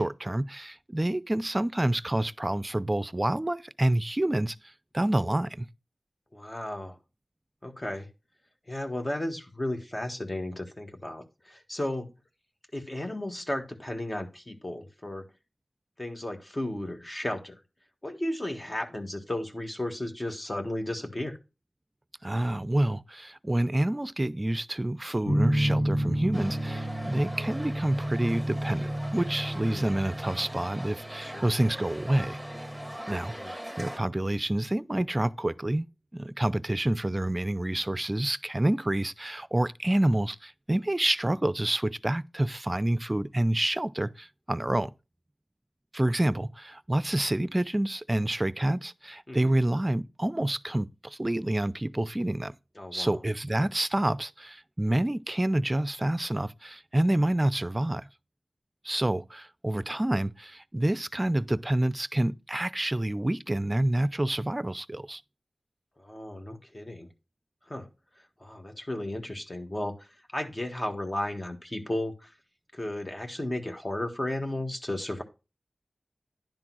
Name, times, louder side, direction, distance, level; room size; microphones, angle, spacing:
voice 1, 0.0-5.7 22.2-32.4 33.1-35.9 36.1-44.9 45.9-52.6 52.9-58.1 58.8-65.2, right 1 dB, 30° right, 0.5 m, -28 dB
voice 2, 6.3-7.0 7.6-8.1 8.7-12.1 12.7-15.2 16.0-17.6 18.0-21.4 29.5-29.8 31.2-31.4 33.3-33.5 49.3-49.5 52.7-53.2 53.5-53.7 66.0-67.1 67.7-67.9 68.2-72.3 72.7-75.2, left 1 dB, 35° left, 1.6 m, -34 dB
sound 1, 25.2-32.9, right 1 dB, 70° left, 1.5 m, -31 dB
sound 2, 26.3-34.0, equal, 5° left, 2.1 m, -41 dB
10.5 x 3.7 x 6.1 m
cardioid pair, 45°, 0 cm